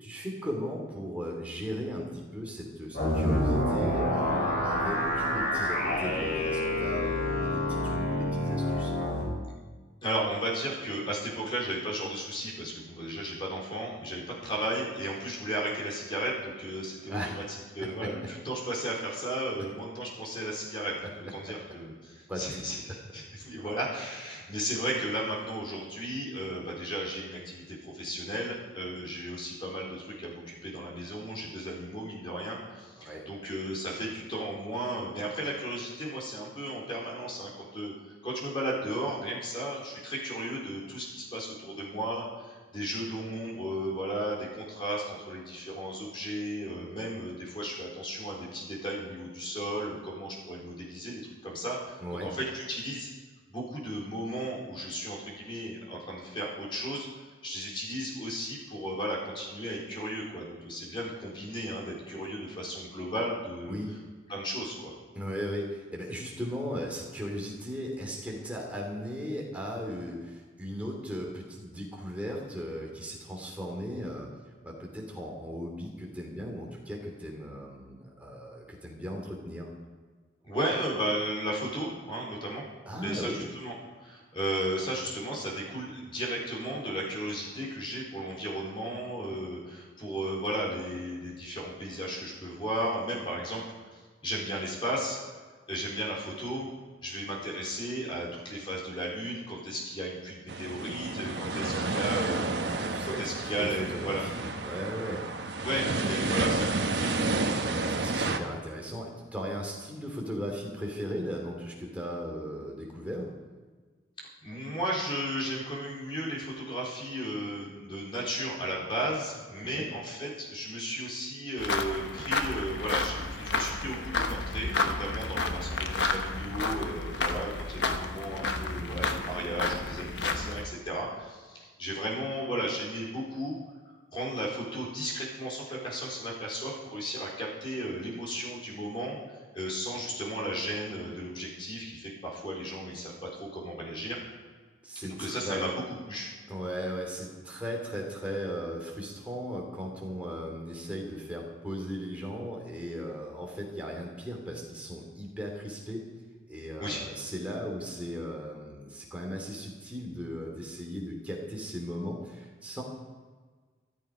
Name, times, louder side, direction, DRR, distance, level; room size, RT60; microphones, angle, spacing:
voice 1, 0.0-7.1 7.4-8.9 17.1-17.4 17.8-18.1 21.0-21.1 22.3-22.8 33.0-33.2 52.0-52.3 63.7-64.0 65.1-74.3 74.6-79.7 82.8-83.4 102.6-105.3 107.6-113.3 119.7-119.9 128.6-128.9 144.8-145.6 146.5-156.1 156.5-162.8, equal, 10° right, -1 dB, 2.9 m, -37 dB
sound 1, 2.9-9.2, left 1 dB, 50° left, 5.6 m, -28 dB
voice 2, 10.0-17.4 17.7-21.0 21.3-53.1 53.5-57.1 57.4-63.8 64.3-64.9 80.4-82.6 82.9-83.7 84.0-95.2 95.7-96.7 97.0-104.2 105.6-107.5 114.4-133.6 134.1-144.2 145.0-145.7 146.1-146.3 156.8-157.0, right 1 dB, 30° left, -3 dB, 4.1 m, -35 dB
Felixstowe beach waves very close stones spray stereo, 100.5-108.4, right 3 dB, 70° right, 1.1 m, -31 dB
sound 2, 121.6-130.6, left 3 dB, 75° left, 1.2 m, -31 dB
14.0 x 13.0 x 5.1 m, 1.4 s
head